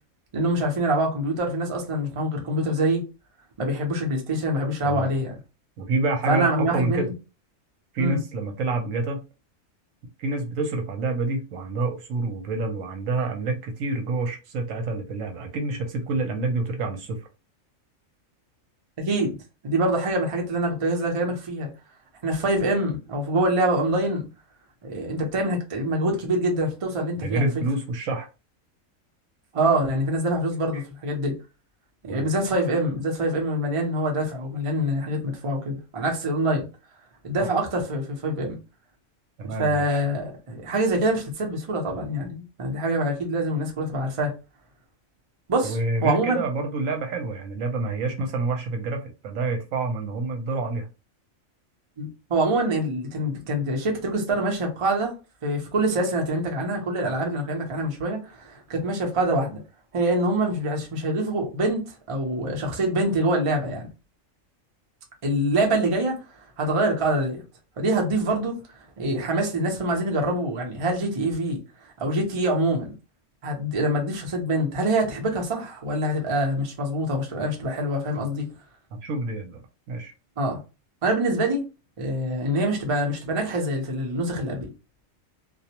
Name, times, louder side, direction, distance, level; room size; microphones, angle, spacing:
voice 1, 0.3-3.0 3.6-5.3 6.3-7.1 8.0-8.2 19.0-19.4 19.6-21.7 22.2-24.2 24.8-27.5 29.5-31.3 32.0-36.7 37.2-38.6 39.4-44.3 45.5-46.4 52.0-55.1 55.4-59.6 59.9-61.8 62.1-63.9 65.2-66.2 66.6-67.4 67.8-68.6 69.0-71.6 72.0-72.9 73.4-78.5 80.4-80.6 81.0-81.6 82.0-84.7, right 1 dB, 35° right, 0.5 m, -25 dB
voice 2, 5.8-7.1 7.9-9.2 10.2-17.2 27.2-28.3 30.7-30.8 32.0-32.3 37.4-37.5 39.4-39.9 45.6-50.9 79.0-79.6 79.9-80.1, right 3 dB, 75° right, 1.0 m, -28 dB
2.4 x 2.0 x 2.8 m
omnidirectional pair, 1.4 m